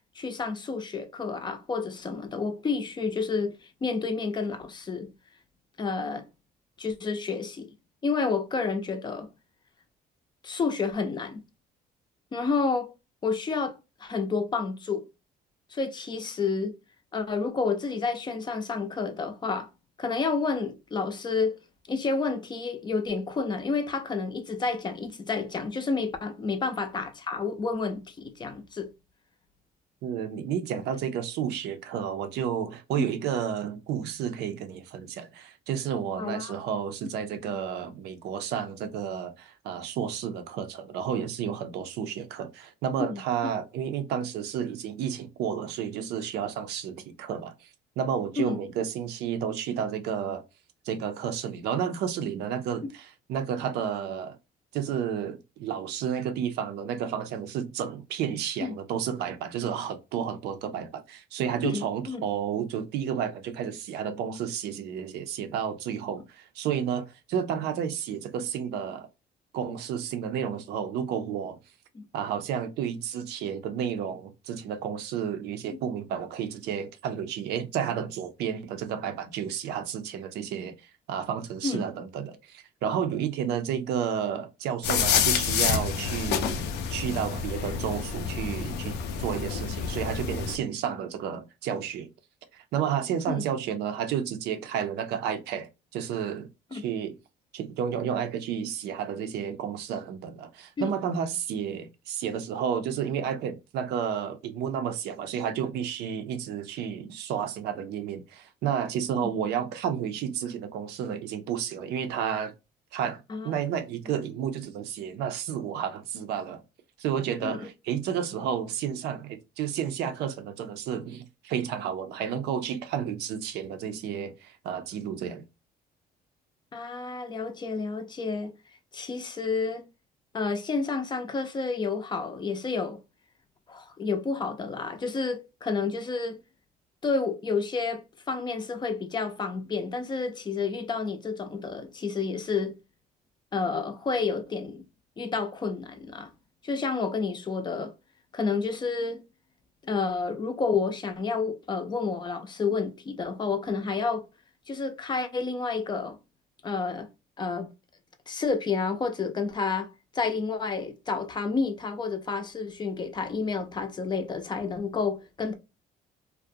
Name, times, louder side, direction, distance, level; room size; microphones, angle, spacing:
voice 1, 0.2-5.1 5.8-6.2 6.8-7.7 8.0-9.3 10.4-11.4 12.3-12.9 13.2-15.1 15.7-16.7 17.1-19.7 20.0-21.6 21.9-28.9 33.0-33.1 36.2-36.6 43.1-43.2 48.4-48.6 58.6-58.7 61.6-62.2 71.9-72.0 81.6-81.8 93.3-93.4 96.7-96.8 100.8-101.0 109.2-109.3 113.3-113.6 113.9-114.1 117.4-117.7 126.7-128.5 128.9-129.9 130.3-133.0 133.7-136.4 137.0-142.7 143.5-144.8 145.2-146.3 146.6-147.9 148.3-149.2 149.9-154.3 154.7-156.2 156.6-157.1 157.4-157.7 158.3-159.9 160.1-165.5, left 4 dB, 25° left, 0.5 m, -30 dB
voice 2, 30.0-47.7 48.0-50.4 50.8-54.4 54.7-69.1 69.5-71.6 72.1-92.1 92.5-97.1 97.5-112.5 112.9-116.6 117.0-125.4, right 8 dB, 80° right, 0.6 m, -31 dB
sound 1, 84.8-90.6, left 7 dB, 80° left, 0.5 m, -28 dB
2.4 x 2.1 x 2.6 m
cardioid pair, 110°, 17 cm